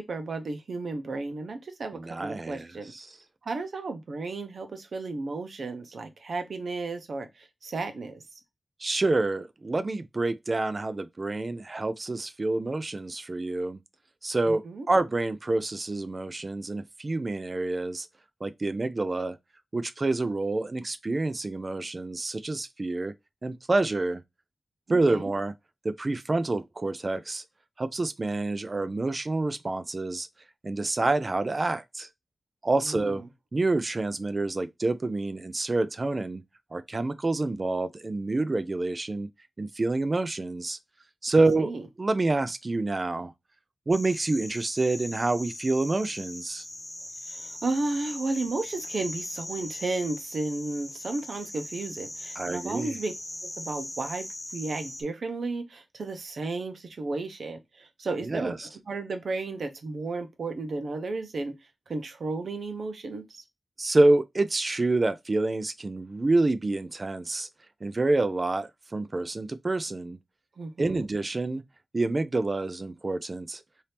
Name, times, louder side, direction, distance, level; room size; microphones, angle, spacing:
voice 1, 0.0-2.9 3.4-8.2 14.5-14.9 24.9-25.3 32.8-33.1 41.6-41.8 47.3-53.1 53.6-58.5 58.9-61.5 61.9-63.4 70.6-71.1, right 3 dB, 75° right, 0.8 m, -33 dB
voice 2, 1.9-3.1 8.8-13.8 14.2-18.1 18.4-19.4 19.7-23.1 23.4-24.2 24.9-25.5 25.8-27.4 27.8-30.3 30.6-32.1 32.6-33.2 33.5-36.4 36.7-39.3 39.6-40.8 41.2-41.7 42.0-43.3 43.9-46.6 52.4-53.0 58.2-58.7 63.8-67.5 67.8-70.2 70.8-71.6 71.9-73.6, right 2 dB, 40° right, 0.4 m, -27 dB
sound 1, 43.9-55.0, left 1 dB, 30° left, 0.9 m, -40 dB
2.9 x 2.7 x 3.3 m
wide cardioid pair, 65°, 0 cm